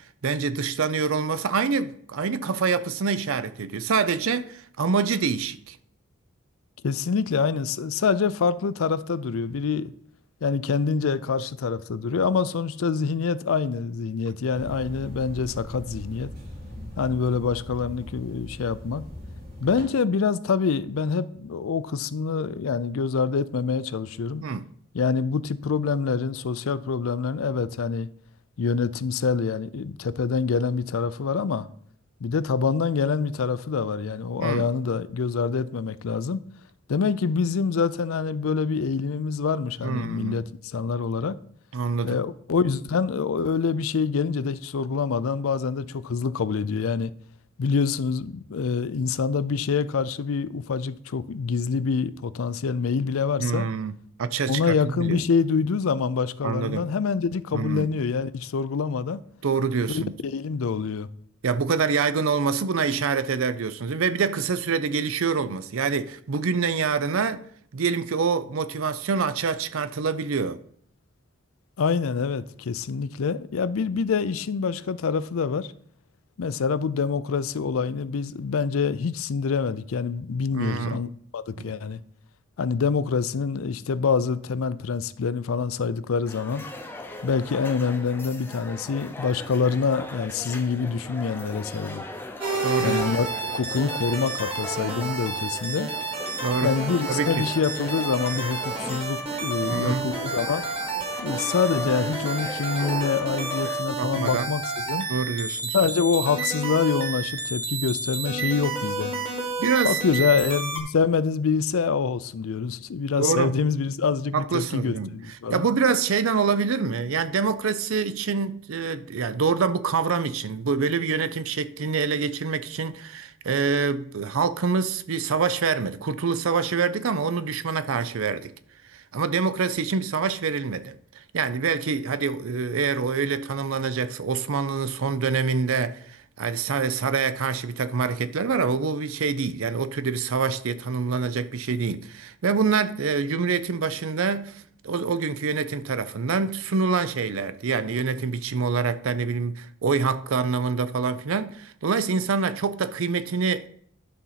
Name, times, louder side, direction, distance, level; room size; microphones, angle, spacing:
voice 1, 0.2-5.8 24.4-24.7 34.4-34.7 39.8-40.4 41.7-42.2 53.4-55.2 56.4-56.9 57.5-57.9 59.4-60.1 61.4-67.4 67.7-70.6 80.5-81.0 81.6-81.7 92.6-93.0 96.4-96.7 97.1-97.4 99.6-100.1 104.0-104.5 105.1-105.7 109.6-110.0 113.2-113.5 114.3-115.1 115.5-128.5 128.9-153.6, right 5 dB, 85° right, 0.5 m, -26 dB
voice 2, 6.8-9.9 10.4-16.3 17.0-19.0 19.6-24.4 24.9-28.1 28.6-31.7 32.2-36.4 36.9-40.4 40.7-41.4 42.0-47.1 47.6-53.7 54.5-59.2 59.9-61.1 71.8-75.7 76.4-82.0 82.6-86.6 87.2-92.0 92.8-95.9 96.6-100.6 101.2-105.1 105.7-109.1 109.8-115.7, left 5 dB, 85° left, 0.5 m, -26 dB
sound 1, 14.5-19.8, left 1 dB, 50° right, 3.6 m, -40 dB
sound 2, 86.2-103.8, left 1 dB, 10° left, 0.6 m, -39 dB
sound 3, 92.4-110.8, right 3 dB, 25° right, 1.4 m, -30 dB
11.5 x 4.1 x 5.7 m
head